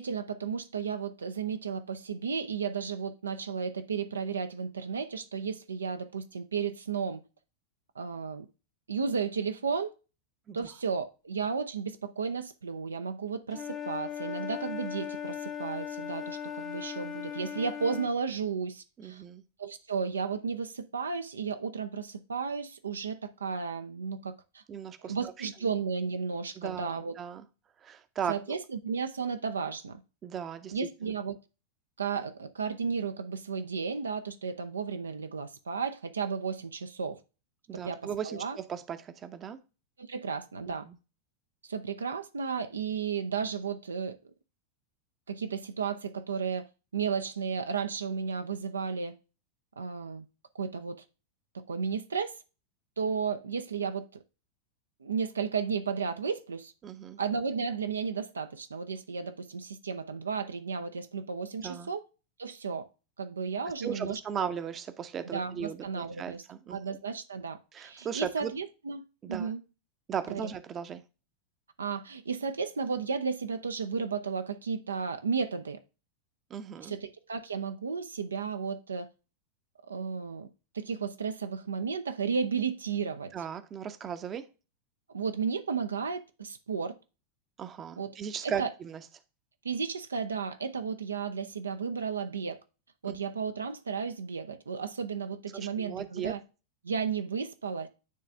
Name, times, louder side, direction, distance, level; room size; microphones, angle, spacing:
voice 1, 0.0-7.2 8.0-8.5 8.9-9.9 10.5-19.2 19.6-24.6 25.0-27.2 28.2-30.0 30.7-31.3 32.0-37.2 37.7-38.6 40.0-40.9 41.6-44.2 45.3-46.7 46.9-49.2 49.8-50.2 50.5-51.0 51.5-52.4 53.0-54.2 55.0-56.7 57.2-62.0 62.4-62.8 63.2-64.5 65.2-69.6 70.2-70.5 71.8-75.8 76.8-79.1 79.9-80.5 80.7-83.3 85.1-87.0 88.0-88.2 88.4-88.8 89.6-92.6 93.0-96.4 96.8-97.9, right 5 dB, 75° right, 0.5 m, -33 dB
Wind instrument woodwind instrument, 13.5-18.1, left 8 dB, 25° left, 0.7 m, -38 dB
voice 2, 19.0-19.4 24.7-25.5 26.6-27.4 27.8-28.6 30.2-30.7 31.0-31.1 37.7-39.6 40.7-41.0 56.8-57.2 61.6-61.9 63.8-67.0 67.7-68.5 69.2-69.5 70.1-71.0 76.5-77.0 83.3-84.4 87.6-89.0 93.0-93.2 95.5-96.3, right 8 dB, 25° right, 0.7 m, -37 dB
9.3 x 3.3 x 3.3 m
figure-of-eight pair, 90°, 0 cm